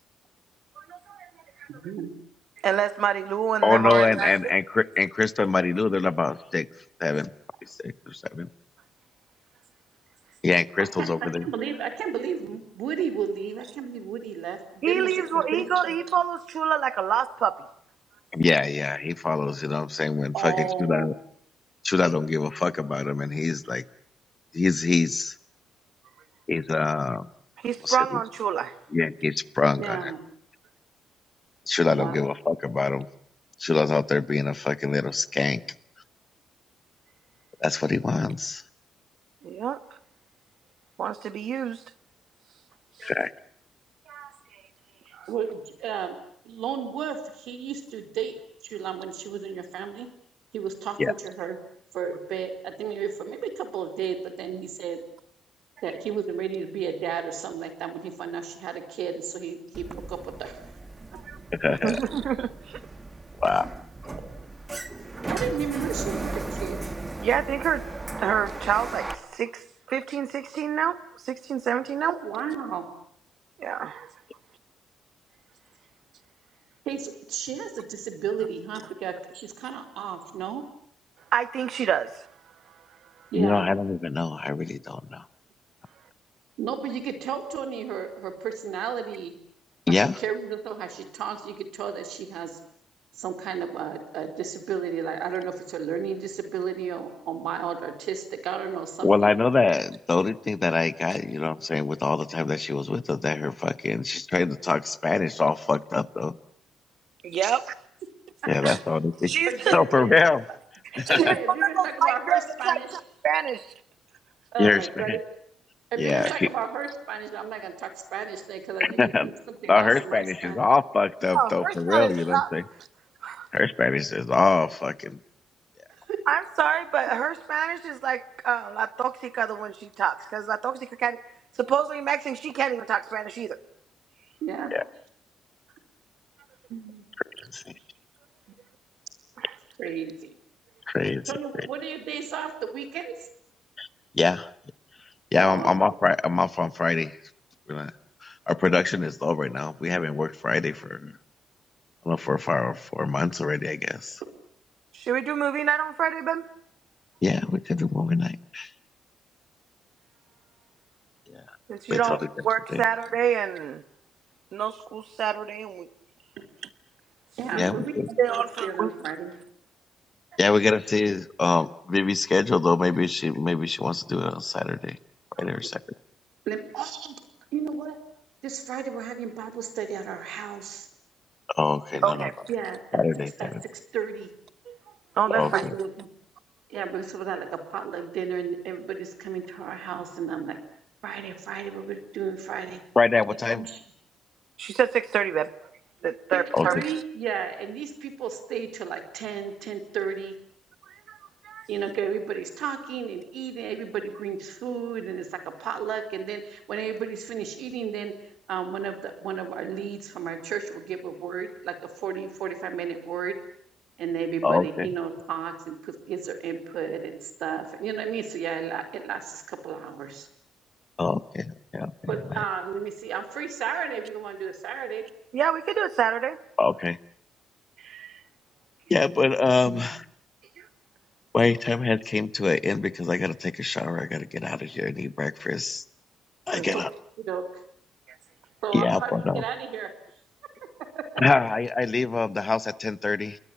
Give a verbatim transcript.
Unless Marilu and oh no, and and and, and Krista and Marilu, they're about six, seven, probably six or seven. Yeah, and Crystal's over there. I can't believe I can't believe Woody will leave. I can't believe Woody left. He leaves. He go. He follows Chula like a lost puppy. Yeah, yeah, he follows. You know what I'm saying? When fucking oh. Chula, Chula don't give a fuck about him, and he's like, he's he's he's uh. He's sprung on Chula. Yeah, he's sprung yeah. on him. Chula don't give a fuck about him. Chula's out there being a fucking little skank. That's what he wants. Yep. Wants to be used. Okay. Well, uh, Lone Wolf, he used to date Chula when she was in your family. He was talking yeah. to her for a bit. I think maybe for maybe a couple of days, but then he said that he wasn't ready to be a dad or something like that when he found out she had a kid, so he, he broke up with her. Wow. I didn't even know she had a kid. Yeah, I think her her child's like six, fifteen, sixteen now? sixteen, seventeen now? Wow. Yeah. Hey, so she has a disability, huh? Because she's kind of off, no? I think she does. Yeah. You know, I don't even know. I really don't know. No, but you could tell, Tony, her, her personality... Yeah. How she talks, you could tell that she has some kind of a, a disability. Like I don't know if it's a learning disability or, or mild autistic. I don't know. Something. Well, I know that the only thing that I got, you know what I'm saying, with all the time that she was with us, that her fucking, she's trying to talk Spanish all fucked up, though. Yep. Yeah, that's all the thing. She's so for real. She's one of those white girls that talk Spanish. You're uh, Spanish. If yeah, you talk about her Spanish, I'm not gonna talk Spanish today because I think something. No, her Spanish is all fucked up, though, for real. You know what I'm saying? Her Spanish is all fucking. Yeah. I'm sorry, but her Spanish is like uh, La Toxica, the one she talks, because La Toxica can't. Supposedly Mexican, she can't even talk Spanish either. Yeah. Yeah. Crazy. Crazy. So, what are your days off? The weekends? Yeah. Yeah, I'm, I'm off. I'm off on Friday. Our production is low right now. We haven't worked Friday for, I don't know, for four, four months already, I guess. Should we do movie night on Friday, Ben? Yeah, we could do movie night. Yeah. Since you don't work Saturday and no school Saturday, and we. Yeah, yeah, we can stay on Friday. Yeah, we gotta see um, Vivi's schedule though. Maybe she, maybe she wants to do it on Saturday. Friday or Saturday. Oh, you know what? This Friday we're having Bible study at our house. Oh, okay. No, okay. No. Yeah. Saturday. At six thirty. Oh, that's okay. Fine. Yeah, but so we got like a potluck dinner and everybody's coming to our house and I'm like, Friday, Friday, what we're doing Friday. Friday at what time? She said six thirty, babe. The third okay. Yeah, and these people stay till like ten, ten thirty. You know, everybody's talking and eating, everybody brings food, and it's like a potluck. And then when everybody's finished eating, then um, one of the one of our leads from our church will give a word, like a forty, forty-five minute word, and everybody, okay. you know, talks and puts, gives their input and stuff. You know what I mean? So yeah, it lasts a couple of hours. Oh, okay. Yeah. Okay. But um, let me see. I'm free Saturday if you want to do it Saturday. Yeah, we could do it Saturday. Okay. Yeah, but um. my time had came to an end because I got to take a shower. I got to get out of here and eat breakfast. I get up. So yeah, but no. Get out of here. I, I leave uh, the house at ten thirty.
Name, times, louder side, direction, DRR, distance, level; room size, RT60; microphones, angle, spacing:
voice 1, 0.8-1.3 1.6-1.7 2.6-4.3 14.8-17.6 27.6-28.7 39.4-39.8 41.0-41.8 43.0-43.1 44.1-44.6 45.1-45.3 61.1-61.4 61.7-62.8 67.2-67.8 68.2-71.0 71.2-72.2 73.6-74.1 81.3-82.3 107.2-107.6 108.6-108.8 109.3-109.8 110.9-113.7 116.2-116.3 121.3-122.5 123.2-123.5 126.3-131.2 131.6-133.6 139.4-139.5 154.9-156.5 161.7-163.8 164.5-165.9 167.5-167.7 168.2-168.9 175.4-175.5 182.0-182.3 184.7-184.8 185.2-185.7 194.6-195.5 196.0-196.9 200.9-201.2 201.4-201.7 225.3-226.4 227.8-228.2 230.6-230.7 236.5-236.7, right 9 dB, 65° right, 13 dB, 1.5 m, -27 dB
voice 2, 1.7-2.1 10.8-16.0 20.3-21.1 29.8-30.2 31.9-32.2 45.3-46.2 46.4-50.1 50.5-51.6 51.9-55.0 55.8-60.6 65.3-66.8 72.2-72.9 76.9-80.6 83.3-83.7 86.6-89.3 89.9-92.6 93.2-99.3 107.4-107.5 108.4-108.5 109.5-110.1 111.1-112.9 114.5-115.2 115.9-120.7 126.1-126.2 134.4-134.7 136.7-137.1 139.8-140.3 141.3-143.1 145.4-145.7 166.4-166.5 167.4-169.4 176.5-177.2 177.5-178.0 178.4-180.9 182.5-182.8 183.4-184.3 185.3-186.1 186.7-190.6 191.0-192.8 193.5-193.8 196.3-200.3 201.7-208.1 208.5-213.4 214.0-220.3 222.1-225.0 229.7-229.9 236.7-236.8 237.2-237.6 238.6-239.9 240.9-241.2, right 8 dB, 80° right, 7 dB, 4.5 m, -33 dB
voice 3, 3.6-6.7 7.0-7.3 7.6-8.5 10.4-11.5 18.3-21.1 21.8-23.8 24.5-25.3 26.5-27.3 27.8-28.2 28.9-30.1 31.7-33.1 33.6-35.6 37.6-38.6 43.0-43.3 51.0-51.1 61.5-62.0 63.4-63.7 83.3-85.3 89.9-90.2 99.0-106.4 108.5-109.3 109.7-110.4 111.0-111.4 114.6-115.2 116.0-116.5 118.8-119.3 119.7-122.6 123.5-125.2 134.7-134.8 137.5-137.7 140.9-141.3 143.8-143.9 144.1-144.5 145.3-147.2 147.7-147.9 148.2-151.1 152.0-154.2 157.2-158.7 161.3-161.4 161.9-162.2 162.7-162.8 167.5-168.1 170.4-175.0 175.4-175.8 181.5-182.3 182.9-183.5 185.3-185.7 193.0-193.7 196.5-196.7 214.4-214.9 221.0-222.4 226.6-227.0 228.9-230.0 231.3-235.8 236.5-236.9 238.7-239.4 241.2-243.4, left 4 dB, 30° left, 16 dB, 1.1 m, -24 dB
Sliding door, 59.7-69.1, right 2 dB, 25° right, 2.2 m, -36 dB
29.0 x 21.5 x 8.7 m, 0.65 s
cardioid pair, 90°, 0 cm